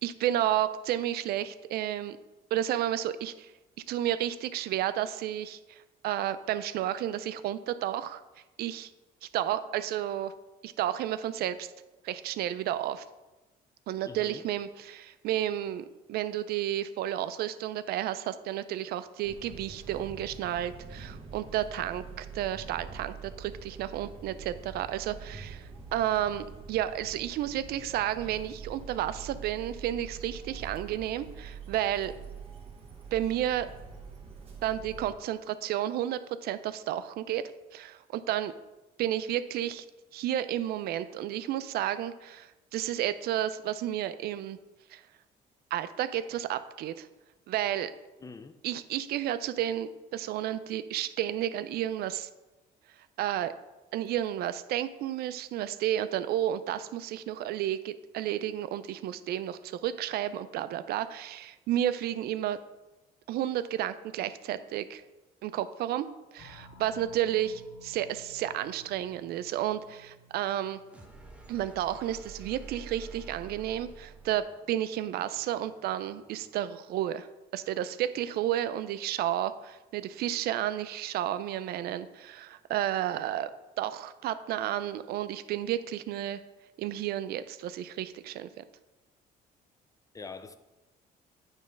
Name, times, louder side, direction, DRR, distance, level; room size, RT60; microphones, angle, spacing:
voice 1, 0.0-2.2 2.5-3.5 3.9-8.2 8.6-8.9 9.2-10.3 10.6-11.7 12.0-13.0 13.9-32.1 33.1-33.7 34.6-38.5 39.0-39.8 40.1-44.6 44.9-45.0 45.7-47.1 47.5-47.9 48.6-52.3 53.2-53.5 53.9-62.6 63.3-65.0 65.4-66.1 66.3-70.8 71.5-77.3 77.5-83.5 83.8-86.4 86.8-88.6, right 12 dB, 70° right, 13 dB, 0.4 m, -32 dB
voice 2, 14.1-14.4 48.2-48.5 90.1-90.5, left 4 dB, 20° left, 10 dB, 0.4 m, -43 dB
sound 1, 19.2-35.2, right 5 dB, 35° right, 1.5 m, -45 dB
sound 2, 66.4-72.7, equal, 85° left, 1.8 m, -55 dB
sound 3, 70.8-76.7, right 4 dB, 5° right, 0.9 m, -49 dB
9.1 x 3.2 x 5.2 m, 1.1 s
cardioid pair, 110°, 17 cm